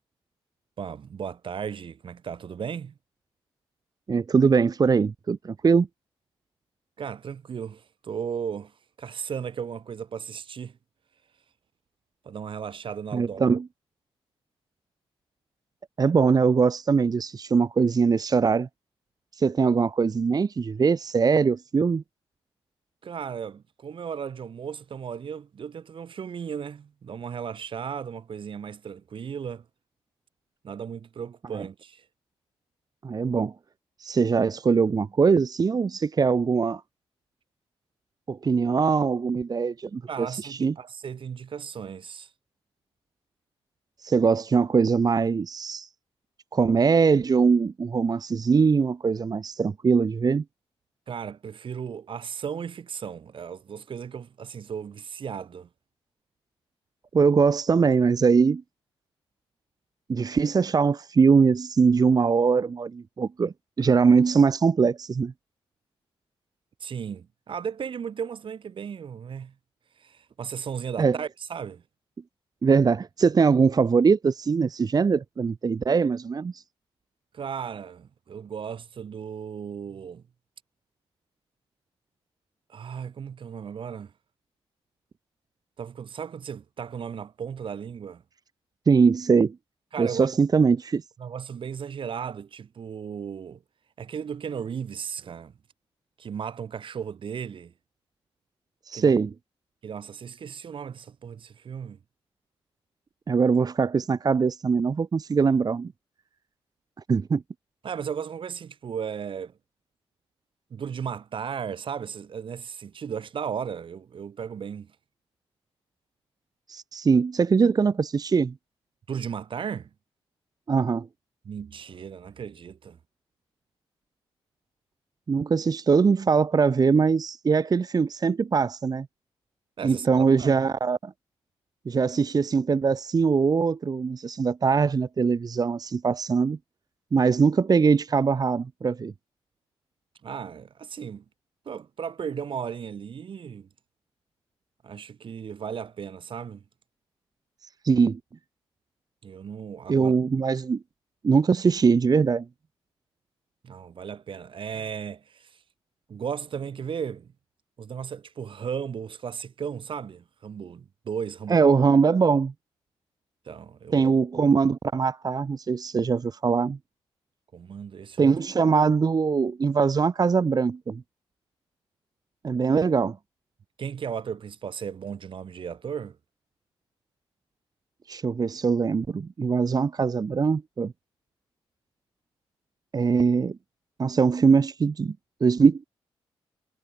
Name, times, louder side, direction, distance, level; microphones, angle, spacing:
voice 1, 0.8-3.0 7.0-10.8 12.2-13.6 23.0-29.6 30.6-32.0 40.1-42.3 51.1-55.7 66.8-69.5 70.0-71.8 77.3-80.2 82.7-84.1 85.8-88.2 89.9-90.3 91.2-93.6 94.0-95.5 96.2-97.7 98.9-99.2 99.8-102.0 107.8-109.6 110.7-114.9 119.1-119.9 121.4-123.0 129.8-130.6 140.2-141.2 141.6-143.7 144.8-146.6 149.2-150.2 153.6-155.6 156.1-157.3 157.8-161.6 163.4-164.1 167.5-168.4 173.8-176.2, right 7 dB, 55° right, 1.4 m, -35 dB
voice 2, 4.1-5.9 13.1-13.6 16.0-18.7 19.3-22.0 33.0-33.5 34.0-36.8 38.3-40.7 44.0-45.9 46.5-50.4 57.1-58.6 60.1-65.3 71.0-71.2 72.6-76.6 88.9-89.6 90.0-91.0 98.9-99.3 103.3-105.9 107.1-107.4 116.7-118.5 120.7-121.1 125.3-129.1 129.8-131.1 131.9-136.6 137.1-139.1 147.8-148.2 149.9-150.8 151.2-152.5 161.5-162.5 163.9-166.8 168.2-171.0 172.4-173.2 178.1-180.9 182.9-183.6 184.0-185.2 185.4-185.9, right 5 dB, 40° right, 1.0 m, -22 dB
cardioid pair, 85°, 10 cm